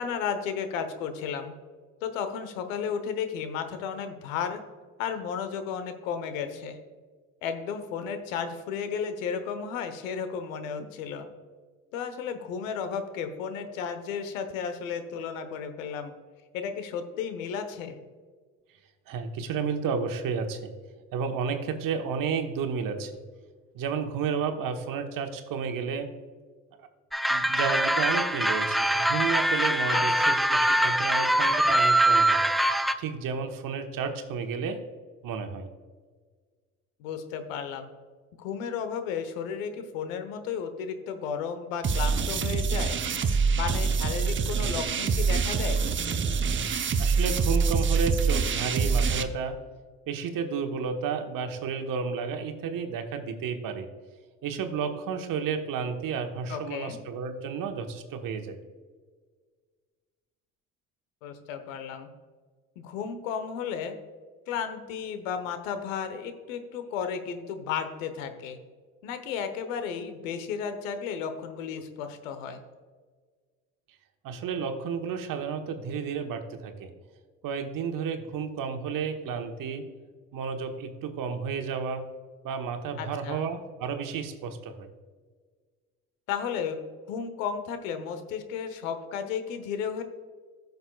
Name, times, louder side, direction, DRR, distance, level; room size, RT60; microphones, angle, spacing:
voice 1, 0.0-1.5 2.0-4.6 5.0-6.8 7.4-11.3 11.9-16.1 16.5-18.0 29.9-30.3 37.0-37.9 38.4-43.0 43.5-45.9 56.5-57.0 61.2-62.1 62.8-63.9 64.5-68.6 69.0-72.6 83.0-83.4 86.3-86.8 87.1-90.0, left 7 dB, 80° left, 9 dB, 1.1 m, -33 dB
voice 2, 19.1-20.7 21.1-23.1 23.7-26.1 26.8-26.9 27.3-32.4 33.0-34.8 35.2-35.7 47.0-49.6 50.1-53.9 54.4-58.6 74.2-76.9 77.4-79.8 80.3-82.0 82.4-84.9, right 6 dB, 55° right, 6 dB, 1.3 m, -32 dB
sound 1, 27.1-32.9, right 1 dB, ahead, 0.4 m, -23 dB
sound 2, 41.8-49.2, right 5 dB, 30° right, 0.8 m, -25 dB
15.5 x 6.7 x 2.3 m, 1.5 s
hypercardioid pair, 60°, 39 cm